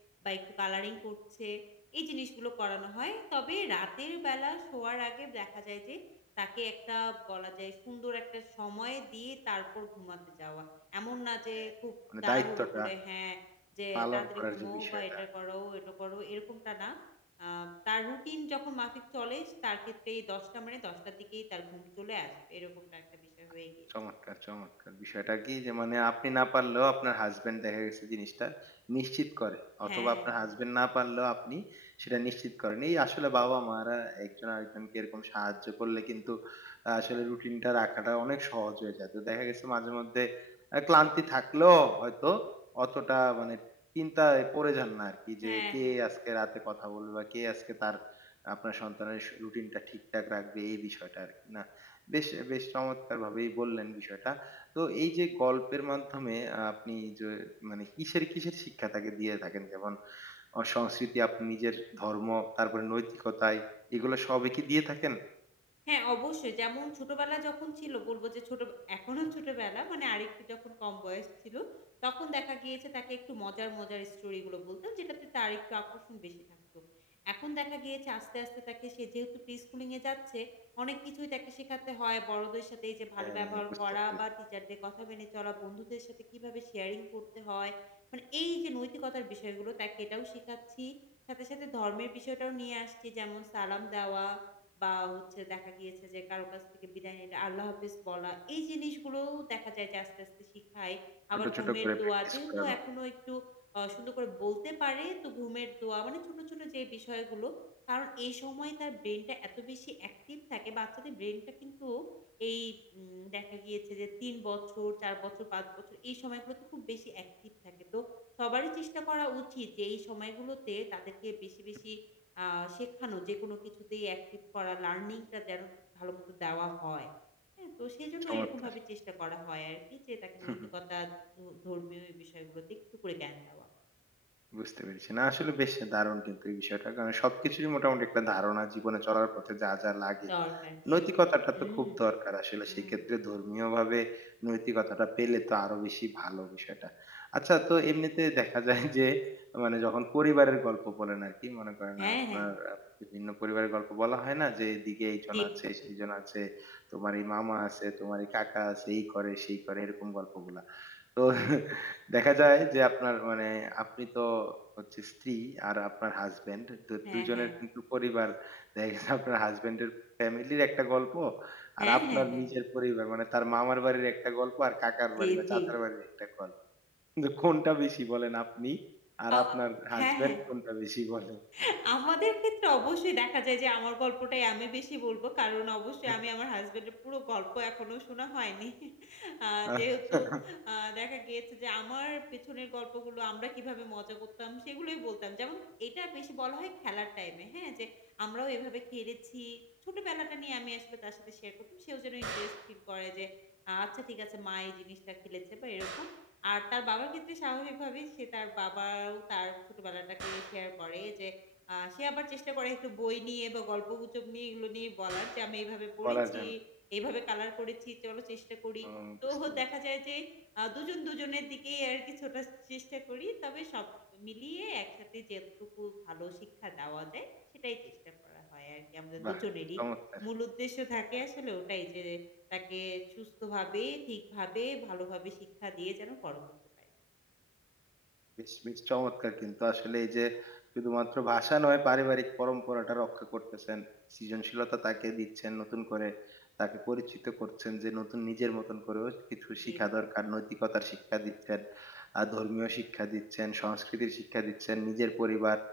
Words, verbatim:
বা একটু কালারিং করছে, এই জিনিসগুলো করানো হয়। তবে রাতের বেলা শোয়ার আগে দেখা যায় যে তাকে একটা বলা যায় সুন্দর একটা সময় দিয়ে তারপর ঘুমাতে যাওয়া। এমন না যে খুব মানে তাড়াহুড়ো দায়িত্বটা করে হ্যাঁ, যে পালন তাড়াতাড়ি করার যে ঘুমোও বা বিষয়টা। এটা করো, এটা করো এরকমটা না। আ তার রুটিন যখন মাফিক চলে তার ক্ষেত্রে এই দশটা মানে দশটার দিকেই তার ঘুম চলে আসবে। এরকমটা একটা বিষয় হয়ে গিয়েছে। চমৎকার, চমৎকার। বিষয়টা কি যে মানে আপনি না পারলেও আপনার হাসব্যান্ড দেখা গেছে জিনিসটা নিশ্চিত করে। অথবা হ্যাঁ, আপনার হ্যাঁ। হাসব্যান্ড না পারলেও আপনি সেটা নিশ্চিত করেন। এই আসলে বাবা-মারা একজন আরেকজনকে এরকম সাহায্য করলে কিন্তু আ আসলে রুটিনটা রাখাটা অনেক সহজ হয়ে যায়। তো দেখা গেছে মাঝে মধ্যে আ ক্লান্তি থাকলেও হয়তো অতটা মানে চিন্তায় পড়ে যান না আরকি যে হ্যাঁ, কে হ্যাঁ। আজকে রাতে কথা বলবে বা কে আজকে তার আপনার সন্তানের স রুটিনটা ঠিকঠাক রাখবে এই বিষয়টা আরকি। না বেশ, বেশ চমৎকারভাবেই বললেন বিষয়টা। তো এই যে গল্পের মাধ্যমে আ আপনি যে মানে কিসের, কিসের শিক্ষা তাকে দিয়ে থাকেন? যেমন অ সংস্কৃতি, আপনি নিজের ধর্ম, তারপরে নৈতিকতায় এগুলো সবই কি দিয়ে থাকেন? হ্যাঁ, অবশ্যই। যেমন ছোটবেলা যখন ছিল বলব যে ছোট এখনো ছোটবেলা মানে আরেকটু যখন কম বয়স ছিল, তখন দেখা গিয়েছে তাকে একটু মজার, মজার স্টোরি গুলো বলতাম যেটাতে তার একটু আকর্ষণ বেশি থাকতো। এখন দেখা গিয়েছে আস্তে, আস্তে তাকে সে যেহেতু প্রি-স্কুলিং এ যাচ্ছে, অনেক কিছুই তাকে শেখাতে হয়। বড়দের সাথে এই যে ভালো হ্যাঁ, ব্যবহার বুঝতে করা বা পেরেছি। টিচারদের কথা মেনে চলা, বন্ধুদের সাথে কিভাবে শেয়ারিং করতে হয়। মানে এই যে নৈতিকতার বিষয়গুলো তাকে এটাও শিখাচ্ছি। সাথে, সাথে ধর্মের বিষয়টাও নিয়ে আসছি যেমন সালাম দেওয়া বা হচ্ছে দেখা গিয়েছে যে কারো কাছ থেকে বিদায় নিলে আল্লাহ হাফেজ বলা। এই জিনিসগুলোও দেখা যায় যে আস্তে, আস্তে শিখাই। ছোট, আবার ছোট ঘুমের করে দোয়া প্র্যাকটিস যেহেতু করানো। এখনো একটু আ সুন্দর করে বলতে পারে তো ঘুমের দোয়া মানে ছোট, ছোট যে বিষয়গুলো কারণ এই সময় তার ব্রেইনটা এত বেশি অ্যাক্টিভ থাকে বাচ্চাদের ব্রেইনটা কিন্তু এই উম দেখা গিয়েছে যে তিন বছর, চার বছর, পাঁচ বছর এই সময়গুলোতে খুব বেশি অ্যাক্টিভ থাকে। তো সবারই চেষ্টা করা উচিত যে এই সময়গুলোতে তাদেরকে বেশি, বেশি আ শেখানো যেকোনো কিছুতেই অ্যাক্টিভ করা, লার্নিং টা যেন ভালোমতো দেওয়া হয়। হ্যাঁ? তো সেজন্য চমৎকার! এরকমভাবে চেষ্টা করা হয় আরকি যে তাকে নৈতিকতা, ধ ধর্মীয় এই বিষয়গুলোতে একটু করে জ্ঞান দেওয়া। বুঝতে পেরেছি। না আসলে বেশ দারুণ কিন্তু এই বিষয়টা। কারণ সবকিছুরই মোটামুটি একটা ধারণা জীবনে চলার পথে যা, যা লাগে। দরকার, জি। নৈতিকতাটা তো খুব হুম, দরকার আসলে। হুম। সেক্ষেত্রে ধর্মীয়ভাবে নৈতিকতাটা পেলে তো আরো বেশি ভালো বিষয়টা। আচ্ছা, তো এমনিতে দেখা যায় যে মানে যখন পরিবারের গল্প বলেন আরকি, মনে করেন হ্যাঁ, হ্যাঁ। আপনার আ বিভিন্ন পরিবারের গল্প বলা হয় না? যে এদিকে এইজন জি, আছে, জি। সেইজন আছে, তোমার এই মামা আছে, তোমার এই কাকা আছে, এই করে, সেই করে এরকম গল্পগুলা। তো দেখা যায় যে আপনার মানে আপনি তো হচ্ছে স্ত্রী আর আপনার হাসব্যান্ড তো দুই হ্যাঁ, জনের হ্যাঁ। কিন্তু পরিবার, দেখা গেছে আপনার হাসব্যান্ডের ফ্যামিলির একটা গল্প আর হ্যাঁ, হ্যাঁ, আপনার হ্যাঁ। নিজের পরিবার মানে তার মামার বাড়ির একটা গল্প আর কাকার জি, বাড়ি বা জি। চাচার বাড়ির একটা গল্প। কিন্তু কোনটা বেশি বলেন আপনি আর আ আপনার হ্যাঁ, হাসব্যান্ড হ্যাঁ। কোনটা বেশি বলে? আমাদের ক্ষেত্রে অবশ্যই দেখা যায় যে আমার গল্পটাই আমি বেশি বলব। কারণ অবশ্যই আমি আমার হাসব্যান্ডের পুরো গল্প এখনো শোনা হয়নি। আ যেহেতু আচ্ছা। আ দেখা গিয়েছে যে আমার পেছনের গল্পগুলো আমরা কিভাবে মজা করতাম সেগুলোই বলতাম। যেমন এটা বেশি বলা হয় খেলার টাইমে, হ্যাঁ? যে আমরাও এভাবে খেলেছি। ছোটবেলাটা নিয়ে আমি আসলে তার সাথে শেয়ার করতাম। সেও যেন ইন্টারেস্ট ফিল করে যে আচ্ছা ঠিক আছে মা এই জিনিসটা খেলেছে বা এরকম। আর তার বাবার ক্ষেত্রে স্বাভাবিকভাবেই সে তার বাবাও তার ছোটবেলাটাকে শেয়ার করে যে আ সে আবার চেষ্টা করে একটু বই নিয়ে বা গল্পগুজব নিয়ে এগুলো নিয়ে বলার যে, "আমি এভাবে বলা পড়েছি, যায়। এভাবে কালার করেছি, চলো চেষ্টা করি।" ও তো বুঝতে দেখা পেরেছি। যায় যে আ দুজন দুজনের দিকেই আরকি ছোটার চেষ্টা করি। তবে সব মিলিয়ে একসাথে যেতটুকু ভালো শিক্ষা দেওয়া যায় সেটাই চেষ্টা করা হয় আরকি আমাদের বাহ! দুজনেরই। চমৎকার। মূল উদ্দেশ্য থাকে আসলে ওটাই যে তাকে সুস্থভাবে, ঠিকভাবে, ভালোভাবে শিক্ষা দিয়ে যেন বড় করতে পারি। বেশ, বেশ চমৎকার কিন্তু আসলে এই যে শুধুমাত্র ভাষা নয়, পারিবারিক পরম্পরাটা রক্ষা করতেছেন। সৃজনশীলতা তাকে দিচ্ছেন নতুন করে। তাকে পরিচিত করছেন যে নতুন নিজের মতন করেও কিছু জি, শিখা জি। দরকার। নৈতিকতার শিক্ষা দিচ্ছেন, আ ধর্মীয় শিক্ষা দিচ্ছেন, সংস্কৃতির শিক্ষা দিচ্ছেন, নিজের পরিবার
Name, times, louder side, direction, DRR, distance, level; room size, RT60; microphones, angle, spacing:
voice 1, 0.2-1.6 1.9-6.0 6.4-10.6 10.9-11.9 12.2-13.4 13.8-17.0 17.4-23.0 23.4-23.7 29.8-30.4 45.4-46.0 65.9-71.7 72.0-75.1 75.3-76.3 77.3-80.5 80.8-86.1 86.3-87.7 88.1-90.9 91.3-94.4 94.8-100.3 100.7-101.0 101.3-103.4 103.7-107.5 107.9-112.0 112.4-115.6 116.0-117.2 117.9-118.0 118.4-122.0 122.4-123.6 123.9-124.2 124.5-127.1 127.6-131.1 131.4-132.6 133.0-133.7 140.3-141.0 141.6-142.0 142.7-143.1 152.0-152.5 155.3-155.4 155.8-155.9 167.0-167.5 171.8-172.4 175.2-175.7 179.3-179.6 179.9-180.4 181.5-197.9 198.2-199.6 200.0-201.5 201.9-203.3 203.7-206.1 206.4-211.3 211.7-216.6 216.9-218.9 219.2-220.3 220.6-223.9 224.1-224.9 225.1-225.4 225.8-227.3 227.6-227.8 228.2-229.8 230.2-232.2 232.5-236.4 249.6-249.8, left 3 dB, 35° left, 10 dB, 4.0 m, -38 dB
voice 2, 12.1-12.9 13.9-15.2 23.9-42.4 42.7-43.6 43.9-63.6 63.9-65.2 83.2-83.6 101.3-102.8 128.3-128.5 130.4-130.7 134.5-140.3 140.9-149.2 149.5-167.5 167.9-169.9 170.2-176.5 177.2-178.8 179.2-181.4 189.7-189.8 190.1-190.4 216.0-216.5 218.8-219.2 229.2-229.4 229.8-230.2 238.5-243.8 244.1-249.1 249.5-255.6, right 1 dB, 15° right, 8 dB, 1.7 m, -32 dB
sound 1, 202.2-202.8 205.8-206.3 210.2-210.7 215.1-215.6, right 4 dB, 70° right, 5.6 m, -42 dB
27.0 x 21.0 x 7.1 m, 0.69 s
head